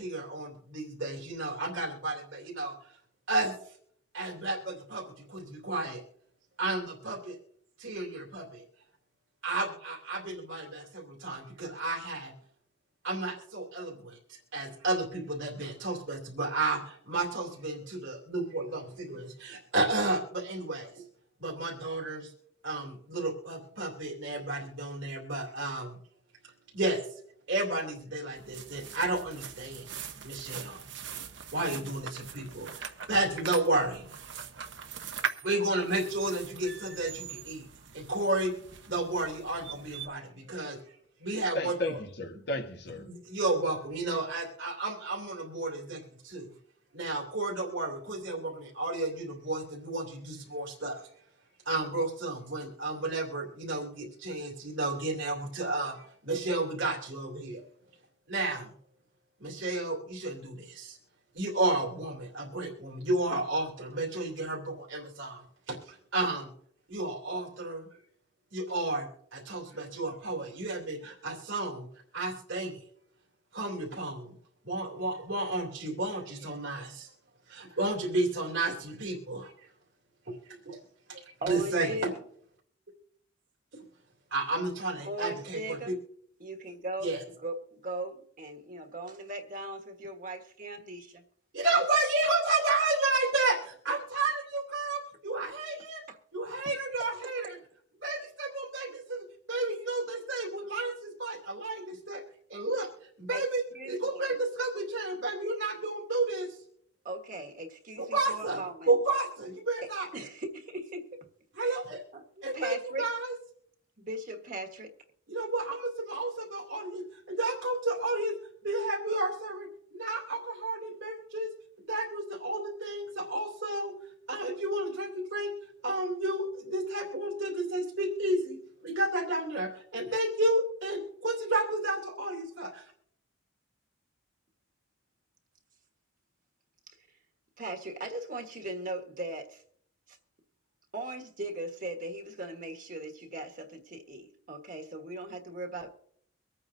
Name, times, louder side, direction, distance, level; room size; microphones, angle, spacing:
voice 1, 0.0-2.7 3.3-3.5 4.1-6.0 6.6-7.4 7.8-8.6 9.4-12.3 13.0-21.0 21.4-22.3 22.6-26.0 26.7-27.1 27.5-29.9 30.2-30.8 31.5-34.1 35.1-35.2 35.4-37.6 37.9-38.5 38.9-40.8 41.2-42.0 43.0-46.5 46.9-51.0 51.7-57.6 58.3-58.7 59.4-61.0 61.3-65.4 65.7-66.5 66.9-67.9 68.5-71.9 72.1-72.8 73.5-74.3 74.6-77.1 77.5-79.5 80.3-80.4 80.6-80.8 81.1-82.1 84.3-85.9 87.0-87.2 91.5-96.0 96.3-97.6 98.0-102.2 102.5-102.9 103.2-106.6 108.0-108.6 108.9-110.1 111.5-112.0 112.4-113.3 115.3-118.3 118.6-121.5 121.9-123.9 124.3-125.5 125.8-128.6 128.8-132.8, right 2 dB, 85° right, 2.8 m, -32 dB
sound 1, 28.3-40.1, right 7 dB, 70° right, 1.0 m, -42 dB
voice 2, 41.5-43.1, left 2 dB, 60° left, 1.4 m, -34 dB
voice 3, 81.4-82.2 85.0-86.0 86.4-91.2 96.1-96.2 103.3-103.5 103.7-104.2 107.0-108.9 109.8-111.3 111.6-111.8 112.1-113.1 114.0-114.9 137.6-139.6 140.1-140.2 140.9-145.9, right 1 dB, 45° right, 1.4 m, -39 dB
24.5 x 8.8 x 2.7 m
head